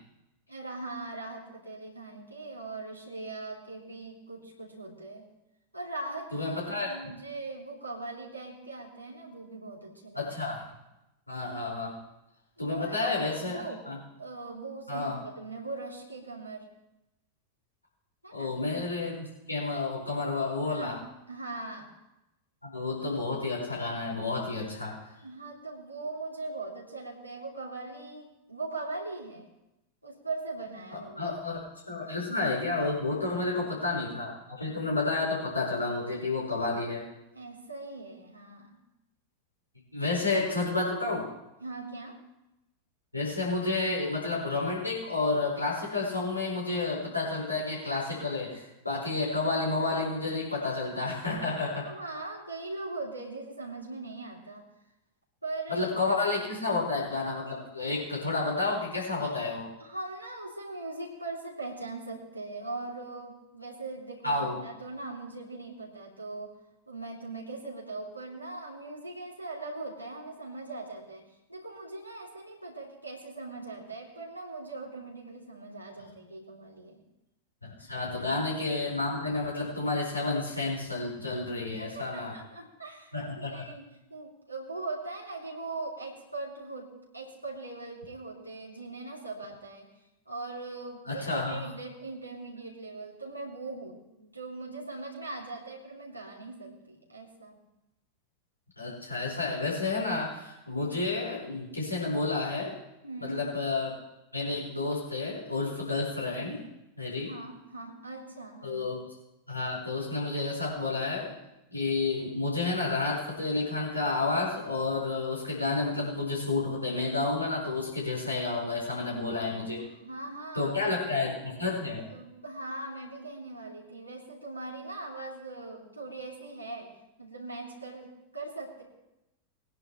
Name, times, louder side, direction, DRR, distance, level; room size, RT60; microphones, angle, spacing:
voice 1, 0.5-5.2 5.7-10.6 12.6-13.8 14.2-16.6 18.2-18.6 20.6-21.0 21.3-21.9 25.2-29.5 30.0-31.3 33.2-33.7 37.3-38.8 41.6-42.2 51.7-54.6 55.4-55.9 59.2-59.4 59.8-66.5 66.9-71.2 71.5-77.0 77.9-78.4 81.8-89.9 90.3-97.6 103.0-103.4 107.2-108.9 119.8-121.0 122.1-126.9 127.2-128.8, right 3 dB, 85° right, -3 dB, 2.7 m, -40 dB
voice 2, 6.3-6.9 10.1-10.6 11.3-12.0 12.6-14.0 14.9-15.2 18.3-21.0 22.6-25.0 30.9-37.1 39.9-41.3 43.1-51.9 55.7-59.7 64.2-64.6 77.6-82.3 83.1-83.6 91.1-91.6 98.8-102.8 103.2-103.9 104.3-106.6 107.0-107.3 108.6-109.0 109.5-111.3 111.7-119.8 120.5-122.0, left 3 dB, 85° left, -4 dB, 4.7 m, -30 dB
21.5 x 10.5 x 3.1 m, 0.92 s
figure-of-eight pair, 90°, 0 cm